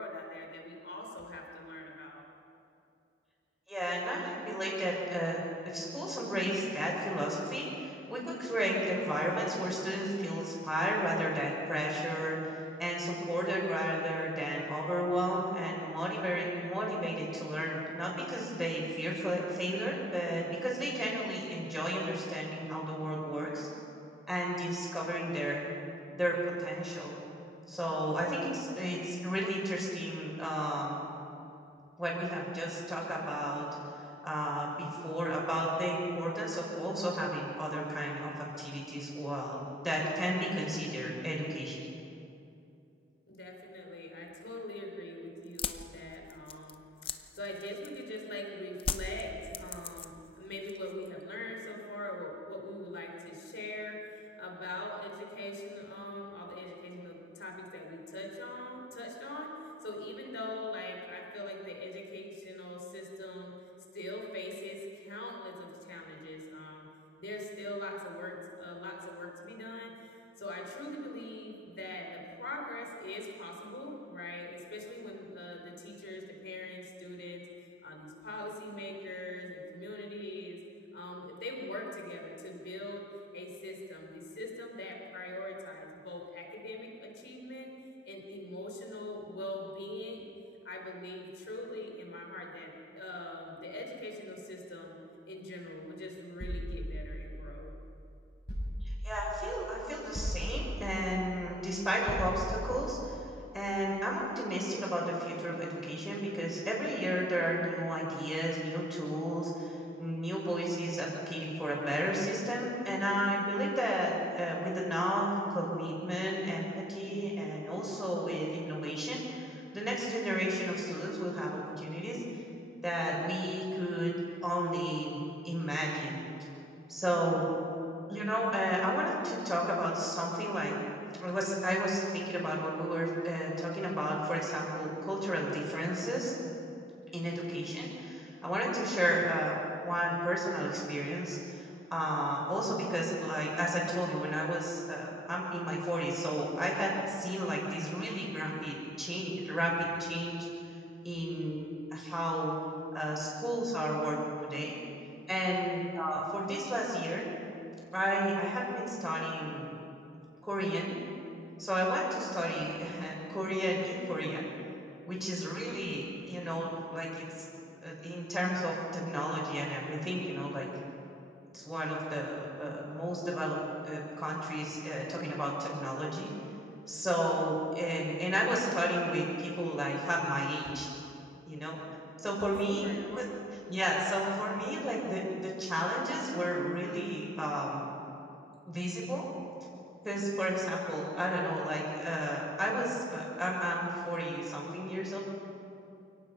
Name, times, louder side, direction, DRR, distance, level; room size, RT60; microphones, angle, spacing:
voice 1, 0.0-2.2 43.3-63.5 63.9-66.9 67.2-77.4 77.8-80.6 80.9-87.7 88.1-90.2 90.6-95.0 95.3-97.7 165.1-165.2 182.8-183.3, left 1 dB, 75° left, 1 dB, 4.3 m, -42 dB
voice 2, 3.7-23.7 24.3-25.6 26.1-27.1 27.7-31.0 32.0-33.7 33.9-39.6 39.8-41.8 98.8-103.3 103.5-122.2 122.8-124.1 124.4-126.5 126.9-127.5 128.1-130.8 131.2-136.3 137.1-150.5 151.0-152.5 152.9-154.2 154.4-154.8 155.3-157.2 157.9-159.7 160.4-160.9 161.6-164.4 165.1-167.5 167.8-170.7 171.5-173.6 173.8-176.3 176.9-180.9 181.5-181.8 182.2-183.2 183.5-187.9 188.7-189.3 190.0-195.2, equal, ahead, -4 dB, 5.8 m, -33 dB
sound 1, 45.4-48.2 48.8-50.3 50.6-51.2, left 5 dB, 30° left, 0.8 m, -38 dB
sound 2, 96.4-97.8 98.5-99.3 100.1-101.0 102.1-102.9, equal, 55° left, 6.9 m, -37 dB
29.0 x 18.0 x 5.7 m, 2.7 s
head